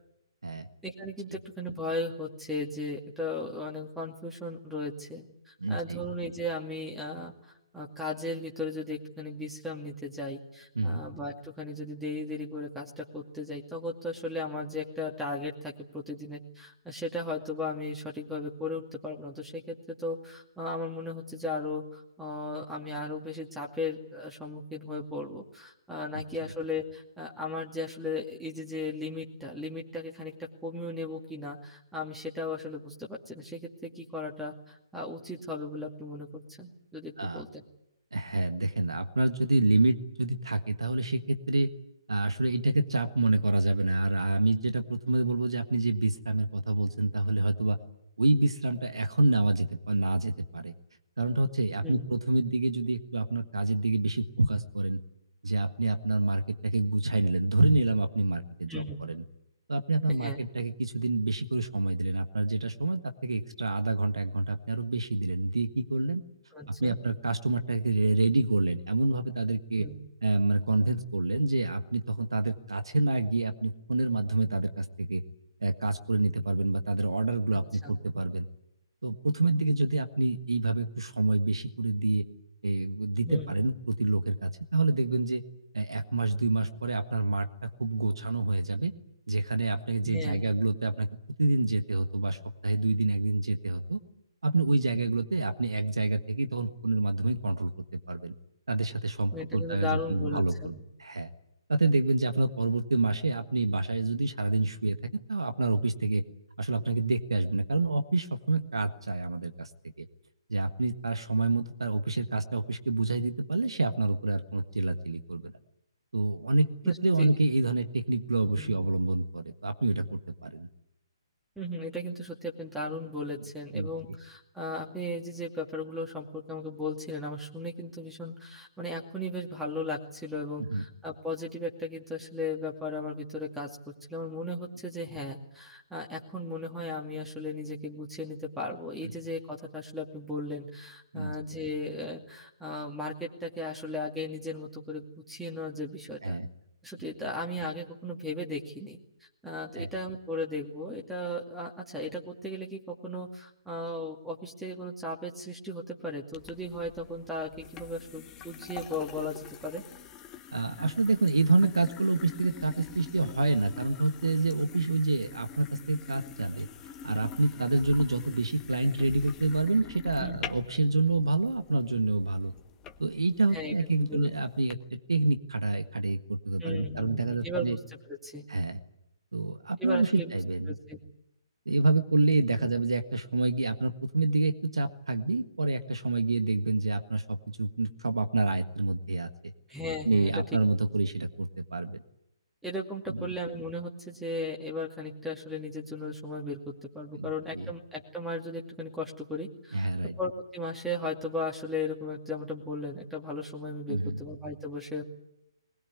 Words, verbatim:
হ্যাঁ। এখানে কিন্তু একটুখানি ভয় হচ্ছে যে একটা মানে কনফিউশন রয়েছে। উম আ জি। ধরুন এই যে আমি আ আ কাজের ভিতরে যদি একটুখানি বিশ্রাম নিতে যাই আ হুম। বা একটুখানি যদি দেরি, দেরি করে কাজটা করতে যাই, তখন তো আসলে আমার যে একটা টার্গেট থাকে প্রতিদিনের আ সেটা হয়তোবা আমি সঠিকভাবে করে উঠতে পারব না। তো সেক্ষেত্রে তো আ আমার মনে হচ্ছে যে আরো অ আমি আরো বেশি চাপের আ সম্মুখীন হয়ে পড়ব। আ নাকি আচ্ছা। আসলে আ আমার যে আসলে এই যে, যে লিমিটটা, লিমিটটাকে খানিকটা কমিয়েও নেব কিনা আমি সেটাও আসলে বুঝতে পারছি না। সেক্ষেত্রে কি করাটা আ উচিত হবে বলে আপনি মনে করছেন? যদি একটু আ বলতেন। হ্যাঁ, দেখেন আপনার যদি লিমিট যদি থাকে তাহলে সেক্ষেত্রে আ আসলে এটাকে চাপ মনে করা যাবে না। আর আমি যেটা প্রথম এ বলব যে আপনি যে বিশ্রামের কথা বলছেন তাহলে হয়তোবা ওই বিশ্রামটা এখন নেওয়া যেতে পা না যেতে পারে। কারণটা হচ্ছে আপনি হুম, প্রথম এর দিকে যদি একটু আপনার কাজের দিকে বেশি ফোকাস করেন, যে আপনি আপনার মার্কেটটাকে গুছায় নিলেন। ধরে নিলাম আপনি মার্কেটে হুম, জব হুম। করেন। তো আপনি আপনার হ্যাঁ, মার্কেটটাকে কিছুদিন বেশি করে সময় দিলেন। আপনার যেটা সময় তার থেকে এক্সট্রা আধা ঘন্টা এক ঘন্টা আপনি আরো বেশি দিলেন। দিয়ে কি করলেন? আপনি আচ্ছা। আপনার কাস্টমারটাকে রে রেডি করলেন। এমনভাবে তাদেরকে হুম, অ্যা মানে কনভিন্স করলেন যে আপনি তখন তাদের কাছে না গিয়ে আপনি ফোনের মাধ্যমে তাদের কাছ থেকে অ্যা কাজ করে নিতে পারবেন বা তাদের অর্ডারগুলো আপনি আচ্ছা। করতে পারবেন। তো প্রথম এর দিকে যদি আপনি এইভাবে একটু সময় বেশি করে দিয়ে এ দিতে হুম, পারেন প্রতি লোকের কাছে, তাহলে দেখবেন যে অ্যা এক মাস দুই মাস পরে আপনার মাঠটা খুব গোছানো হয়ে যাবে। যেখানে আপনাকে যে হ্যাঁ, জায়গাগুলোতে আপনাকে প্রতিদিন যেতে হতো বা সপ্তাহে দুই দিন এক দিন যেতে হতো, আপনি ওই জায়গাগুলোতে আপনি এক জায়গা থেকেই তখন ফোনের মাধ্যমেই কন্ট্রোল করতে পারবেন। তাদের সাথে এটা সম্পর্কটা কিন্তু দারুণ যখন ভালো বলেছেন। করবেন, হ্যাঁ, তাতে দেখবেন যে আপনার পরবর্তী মাসে আপনি বাসায় যদি সারাদিন শুয়ে থাকেন, তাও আপনার অফিস থেকে আসলে আপনাকে দেখতে আসবে না। কারণ অফিস সবসময় কাজ চায় আমাদের কাছ থেকে। যে আপনি তার সময় মতো তার অফিসের কাজটা অফিসকে বুঝাই দিতে পারলে সে আপনার উপরে আর কোন চিল্লাচিল্লি করবে না। তো অনেক না ক্ষেত্রে সত্যি অনেকে এই ধরনের টেকনিক গুলো হুম। অবশ্যই অবলম্বন করে। তো আপনিও এটা করতে পারেন। হুম, হুম। এটা কিন্তু সত্যি আপনি দারুণ বলেছেন হুম, এবং জি। আ আপনি এই যে, যে ব্যাপারগুলো সম্পর্কে আমাকে বলছিলেন, আমার শুনে কিন্তু ভীষণ মানে এখনই বেশ ভালো লাগছিল এবং হুম, আ পজিটিভ একটা কিন্তু আসলে ব্যাপার আমার ভিতরে কাজ করছিল। আমার মনে হচ্ছে যে হ্যাঁ, আ এখন মনে হয় আমি আসলে নিজেকে গুছিয়ে নিতে পারবো। এই হুম, যে, যে কথাটা আসলে আপনি বললেন আ হুম, জি। যে, আ মার্কেটটাকে আসলে আগে নিজের মতো করে গুছিয়ে নেওয়ার যে বিষয়টা, হ্যাঁ, সত্যি এটা আমি আগে কখনো ভেবে দেখিনি। আ তো হ্যাঁ। এটা আমি করে দেখব। এটা আ আচ্ছা এটা করতে গেলে কি কখনো আ অফিস থেকে কোনো চাপের সৃষ্টি হতে পারে? তো যদি হয় তখন তাকে কিভাবে আসলে বুঝিয়ে ব বলা যেতে পারে? আ আসলে দেখুন এই ধরনের কাজগুলো অফিস থেকে চাপের সৃষ্টি হয় না। কারণটা হচ্ছে যে অফিস ওই যে আপনার কাছ থেকে কাজ চাবে। আর আপনি তাদের জন্য যত বেশি ক্লায়েন্ট রেডি করতে পারবেন সেটা হুম, অফিসের জন্যও ভালো, আপনার জন্যও ভালো। তো এইটা হ্যাঁ, হচ্ছে এটা ঠিক একেকজনের বলেছেন। আপনি একটা টেকনিক খাটায় খাটিয়ে করতে হুম, পারবেন। হুম, কারণ দেখা হুম। যাচ্ছে এবার যে বুঝতে পেরেছি। হ্যাঁ, তো আপনি এবার অবশ্যই আসলে বুঝতে চাইবেন। পেরেছি। এভাবে করলেই দেখা যাবে যে একটা সময় গিয়ে আপনার প্রথম এর দিকে একটু চাপ থাকবেই। পরে একটা সময় গিয়ে দেখবেন যে আপনার সবকিছু উম সব আপনার আয়ত্তের মধ্যেই আছে। হ্যাঁ, আপনি হ্যাঁ, এটা ঠিক। আপনার মতো করেই সেটা করতে পারবেন। এরকমটা হুম, করলে আমি মনে হচ্ছে যে এবার খানিকটা আসলে নিজের জন্য সময় বের করতে পারবো। হুম, কারণ জি। একটা একটা মাস যদি একটুখানি কষ্ট করি, হ্যাঁ, তো রাইট। পরবর্তী মাসে হয়তোবা আসলে এরকম একটা যেমনটা বললেন, একটা ভালো সময় আমি বের হুম, করতে পারবো বাড়িতে বসে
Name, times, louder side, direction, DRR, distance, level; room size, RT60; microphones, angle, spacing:
voice 1, 0.8-7.3 7.7-37.6 51.8-52.1 58.7-59.0 60.1-60.4 66.5-66.9 69.8-70.0 77.5-78.0 83.2-83.6 90.0-90.4 99.3-100.8 116.8-117.3 118.4-118.8 121.6-133.8 134.1-146.4 146.8-149.0 149.4-159.8 170.2-170.5 173.5-173.7 174.0-174.3 176.6-177.8 178.1-178.5 179.8-180.3 180.7-181.0 182.6-182.7 189.7-190.4 192.6-199.9 200.2-205.0, left 2 dB, 5° right, -1 dB, 2.3 m, -36 dB
voice 2, 5.6-6.0 10.7-11.0 26.4-26.5 37.2-37.4 38.1-41.7 42.1-47.8 48.2-50.7 51.2-55.0 55.4-59.2 59.7-66.2 66.7-69.8 70.2-75.2 75.6-78.4 79.0-82.2 82.6-85.4 85.7-88.9 89.3-91.1 91.4-94.0 94.4-97.7 98.1-98.3 98.7-100.7 101.0-101.3 101.7-106.2 106.6-109.7 110.0-110.1 110.5-115.5 116.1-120.7 123.7-123.9 130.7-130.8 139.0-139.1 141.1-141.3 146.2-146.5 149.7-149.9 160.5-166.7 167.0-172.5 173.0-177.8 178.5-178.8 179.3-180.7 181.6-189.5 190.0-192.0 193.1-193.3 197.1-197.7 199.7-200.1 203.9-204.2, right 2 dB, 80° right, 9 dB, 1.6 m, -27 dB
sound 1, 156.3-174.7, left 8 dB, 20° left, 1.2 m, -46 dB
20.5 x 20.5 x 9.6 m, 0.84 s
figure-of-eight pair, 135°, 3 cm